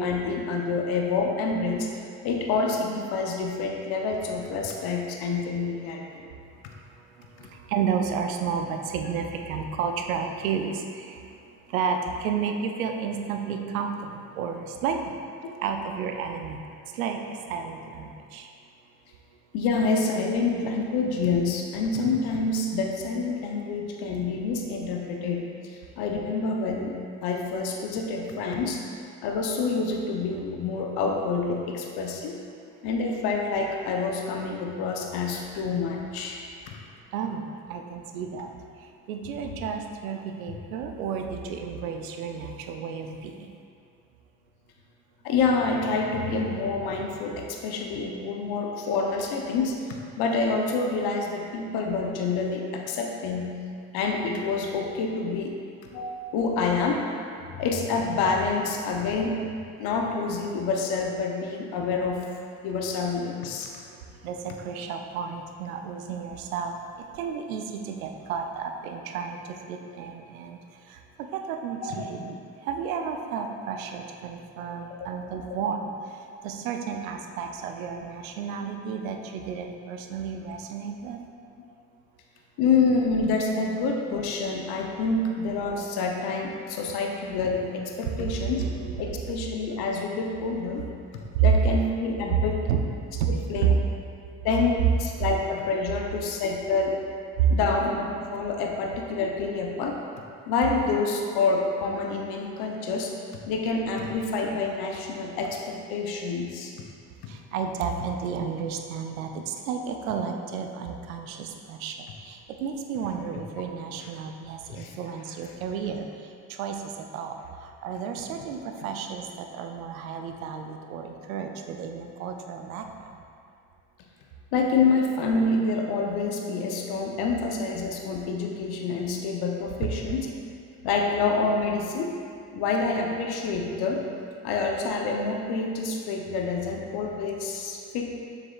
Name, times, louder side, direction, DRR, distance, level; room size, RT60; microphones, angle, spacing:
voice 1, 0.0-1.9 2.2-6.2 19.5-27.0 27.2-28.8 29.2-32.4 32.8-36.4 36.7-36.8 40.5-40.6 45.2-49.7 50.2-53.5 53.9-55.5 55.9-57.0 57.5-59.3 59.8-62.2 62.6-63.8 71.8-72.1 74.9-75.1 82.6-88.6 89.0-90.8 91.4-92.6 93.3-93.8 94.4-96.9 97.5-100.0 100.5-103.1 103.5-106.7 114.7-114.9 124.5-130.3 130.8-132.1 132.5-134.0 134.4-138.1, left 4 dB, 65° left, 1 dB, 0.8 m, -27 dB
voice 2, 7.7-11.2 11.7-15.1 15.6-16.6 16.9-17.2 17.5-18.5 37.1-37.4 37.7-38.5 39.1-43.3 64.2-66.7 67.2-70.6 70.9-72.4 72.6-75.9 76.4-81.2 88.2-89.8 92.3-92.4 92.7-92.8 93.2-93.3 107.3-116.1 116.6-116.8 117.1-117.3 117.6-122.8, right 6 dB, 85° right, 4 dB, 0.6 m, -32 dB
7.2 x 6.7 x 2.4 m, 2.4 s
hypercardioid pair, 55°, 40 cm